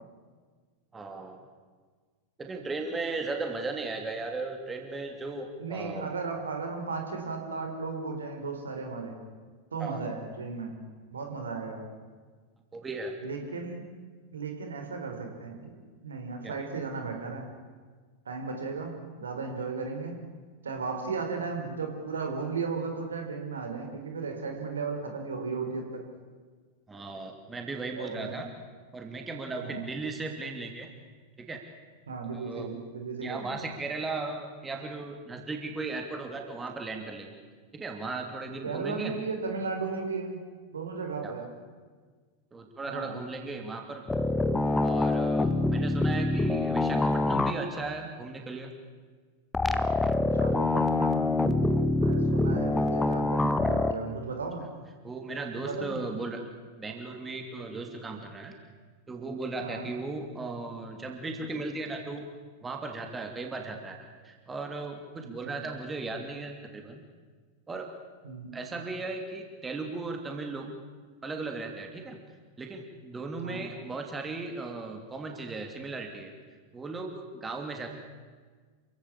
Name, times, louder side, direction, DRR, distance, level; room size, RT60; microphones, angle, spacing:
voice 1, 0.9-1.4 2.4-6.1 9.8-10.0 12.7-13.2 16.4-16.6 26.9-28.5 28.9-30.9 31.4-31.6 32.3-32.7 33.2-37.3 37.7-39.1 41.2-41.3 42.5-44.0 44.8-48.7 49.6-49.9 55.0-56.4 56.8-58.5 59.1-62.3 62.6-67.0 67.7-67.9 68.5-70.7 71.2-72.2 72.6-76.3 76.7-77.9, right 3 dB, 15° right, 4 dB, 3.0 m, -36 dB
voice 2, 5.6-9.2 9.7-10.8 11.1-11.8 13.2-13.8 14.3-15.8 16.0-17.5 18.3-20.2 20.6-26.0 27.9-28.4 29.6-29.9 32.1-33.6 38.6-40.4 40.7-41.5 42.9-43.2 50.2-54.7 55.5-56.1 59.6-59.9 65.5-65.6 68.2-68.6 73.4-73.7, right 4 dB, 70° right, 4 dB, 4.2 m, -35 dB
sound 1, 44.1-47.9 49.5-53.9, left 2 dB, 10° left, 1.4 m, -25 dB
28.0 x 16.5 x 8.5 m, 1.5 s
figure-of-eight pair, 90°, 0 cm